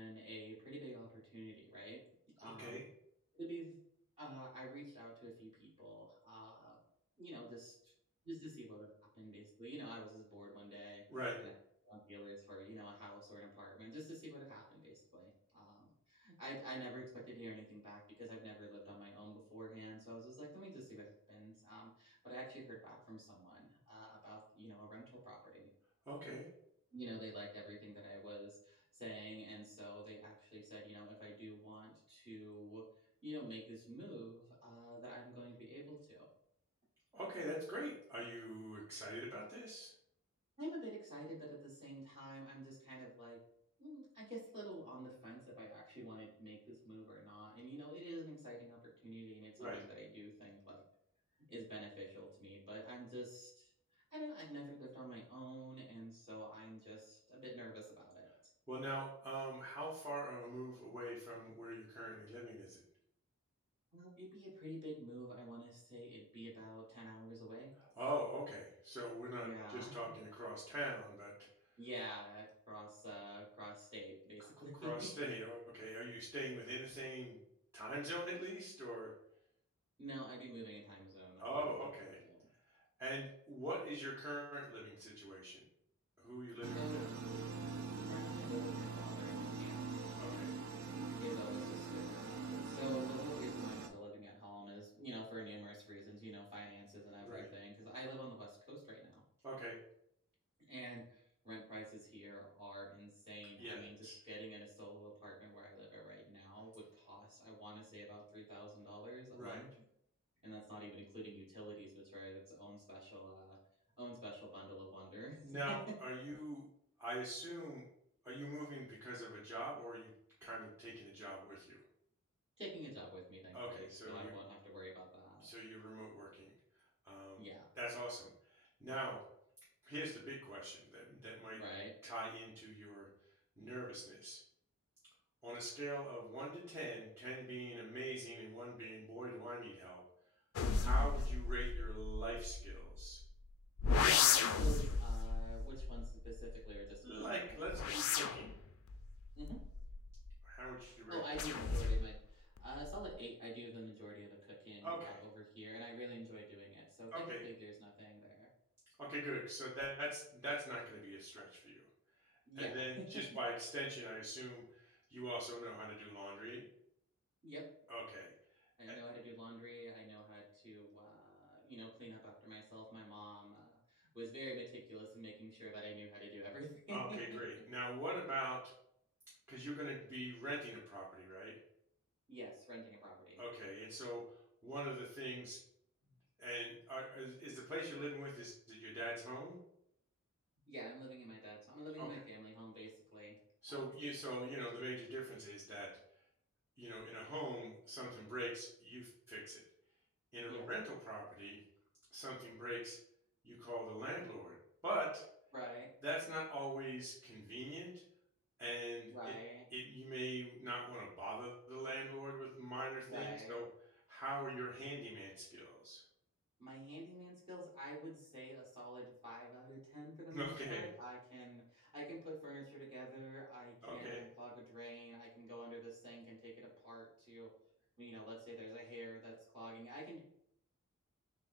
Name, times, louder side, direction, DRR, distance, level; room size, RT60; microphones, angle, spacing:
voice 1, 0.0-2.0 2.4-2.8 3.3-3.8 4.2-6.8 7.2-7.9 8.2-8.9 9.1-11.0 11.4-11.5 11.8-25.7 26.9-32.8 33.2-36.3 40.6-43.4 43.8-50.8 51.4-58.5 63.9-67.7 69.4-70.1 71.8-75.1 80.0-82.5 86.7-87.1 88.1-90.6 91.2-99.2 100.7-109.7 110.4-113.6 114.0-115.8 122.6-125.5 127.4-127.7 131.5-131.9 140.8-141.2 143.9-147.4 149.3-149.6 151.1-158.5 162.5-163.1 167.4-167.7 168.8-177.4 182.3-183.4 190.7-193.3 193.7-193.8 200.5-200.7 205.5-205.9 209.1-209.6 213.1-213.7 216.6-227.5 228.0-230.2, right 1 dB, 30° right, -6 dB, 1.6 m, -50 dB
voice 2, 2.4-2.8 11.1-11.4 26.1-26.5 37.1-39.9 49.6-49.8 58.7-62.8 68.0-69.5 69.7-71.3 74.8-77.4 77.7-79.1 81.4-82.2 82.7-85.6 86.2-87.1 90.2-90.5 97.2-97.5 99.4-99.7 103.6-104.2 109.3-109.6 115.4-116.6 117.0-117.9 118.2-120.1 120.4-121.8 123.5-124.3 125.4-126.5 127.0-127.4 127.7-129.2 129.8-131.6 132.0-133.1 133.6-134.4 135.4-140.0 140.7-143.2 147.0-148.5 150.4-151.2 154.8-155.2 157.1-157.4 159.0-161.8 162.2-166.6 167.9-168.3 168.6-169.0 176.9-178.7 179.5-181.5 183.4-185.6 186.4-189.6 192.0-192.1 193.6-195.9 196.8-199.6 200.3-201.6 202.1-203.0 203.4-204.5 204.8-205.2 206.0-208.0 208.6-209.3 209.7-213.6 214.1-216.0 220.3-220.9 223.8-224.2, right 1 dB, 10° right, -8 dB, 0.9 m, -45 dB
sound 1, 86.6-93.9, right 4 dB, 70° right, 0.4 m, -43 dB
sound 2, 140.6-143.3 143.8-146.9 147.5-150.5 151.3-152.3 152.6-153.1, left 5 dB, 70° left, 0.3 m, -35 dB
6.5 x 2.2 x 2.6 m, 0.71 s
head